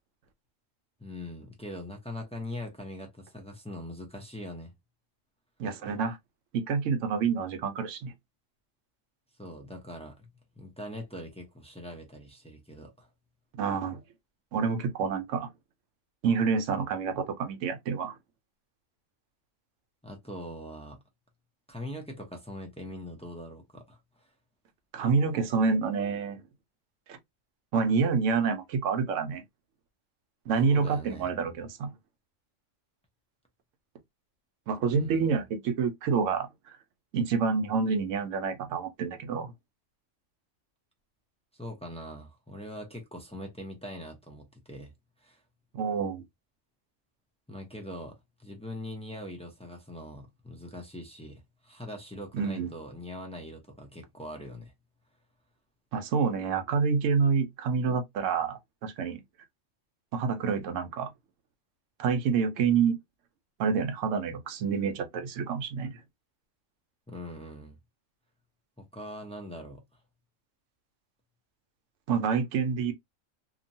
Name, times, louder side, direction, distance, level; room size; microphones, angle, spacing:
voice 1, 1.0-4.7 9.4-10.3 10.6-13.1 20.0-21.0 21.7-24.3 30.7-31.3 34.9-35.4 41.5-44.9 45.2-45.4 47.5-54.7 67.1-67.8 68.8-69.8, left 1 dB, 10° left, 0.4 m, -42 dB
voice 2, 5.6-6.2 6.5-8.1 13.5-14.0 14.5-15.5 16.2-18.2 24.9-26.4 27.1-27.2 27.7-29.4 30.5-31.9 34.7-36.8 37.1-39.5 45.7-46.2 52.3-52.7 55.9-59.2 60.1-61.1 62.0-63.0 63.6-66.0 72.1-72.9, right 5 dB, 75° right, 1.0 m, -28 dB
2.9 x 2.2 x 2.6 m
omnidirectional pair, 1.3 m